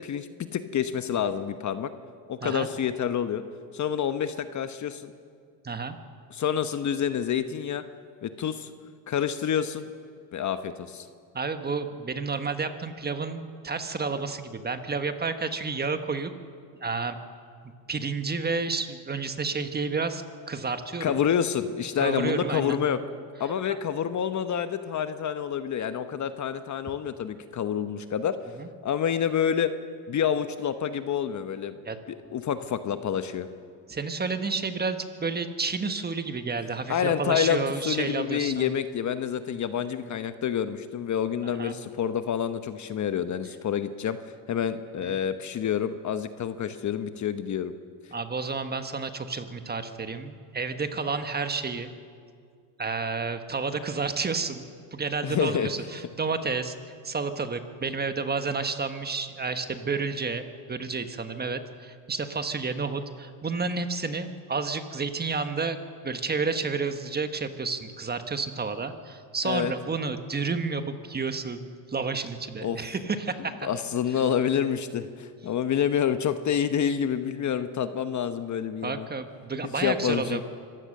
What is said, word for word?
pirinç bir tık geçmesi lazım bir parmak. O kadar Aha. su yeterli oluyor. Sonra bunu on beş dakika haşlıyorsun. Aha. Sonrasında üzerine zeytinyağı ve tuz karıştırıyorsun ve afiyet olsun. Abi bu benim normalde yaptığım pilavın ters sıralaması gibi. Ben pilav yaparken çünkü yağı koyup e, pirinci ve öncesinde şehriyeyi biraz kızartıyorum. Kavuruyorsun. İşte aynen bunda kavurma aynen. yok. Ama ve kavurma olmadığı halde tane tane olabiliyor. Yani o kadar tane tane olmuyor tabii ki kavrulmuş kadar. Hı hı. Ama yine böyle bir avuç lapa gibi olmuyor böyle. Ya, bir, ufak ufak lapalaşıyor. Senin söylediğin şey birazcık böyle Çin usulü gibi geldi. Hafif aynen lapalaşıyor, Tayland usulü gibi bir yemek diye. Ben de zaten yabancı bir kaynakta görmüştüm ve o günden Aha. beri sporda falan da çok işime yarıyordu. Yani spora gideceğim. Hemen e, pişiriyorum. Azıcık tavuk haşlıyorum. Bitiyor gidiyorum. Abi o zaman ben sana çok çabuk bir tarif vereyim. Evde kalan her şeyi Ee, tavada kızartıyorsun. Bu genelde ne oluyorsun? Domates, salatalık, benim evde bazen haşlanmış işte börülce, börülceydi sanırım evet. İşte fasulye, nohut. Bunların hepsini azıcık zeytinyağında böyle çevire çevire hızlıca şey yapıyorsun, kızartıyorsun tavada. Sonra evet. bunu dürüm yapıp yiyorsun lavaşın içine. Of. Aslında olabilirmişti. Ama bilemiyorum, çok da iyi değil gibi, bilmiyorum, tatmam lazım böyle bir yemek. Bayağı güzel oluyor.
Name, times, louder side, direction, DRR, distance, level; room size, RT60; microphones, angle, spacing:
voice 1, 0.0-1.9 2.3-3.4 3.7-5.1 6.3-7.8 8.2-8.7 9.1-9.9 10.3-11.1 21.0-23.0 23.4-28.4 28.8-29.7 30.1-31.7 32.1-33.5 36.9-44.2 44.5-47.7 55.2-55.7 69.4-69.7 72.6-72.8 73.6-79.1 79.8-80.4, left 8 dB, 35° left, 10 dB, 1.0 m, -28 dB
voice 2, 5.6-6.0 11.3-16.3 16.8-17.2 17.9-21.2 22.0-22.8 28.6-28.7 31.8-32.0 33.9-38.8 41.4-41.7 45.0-45.2 48.1-51.9 52.8-56.7 57.0-65.8 66.0-73.7 78.8-80.4, right 4 dB, 20° right, 8 dB, 1.4 m, -30 dB
25.5 x 15.5 x 6.6 m, 2.2 s
supercardioid pair, 100°, 48 cm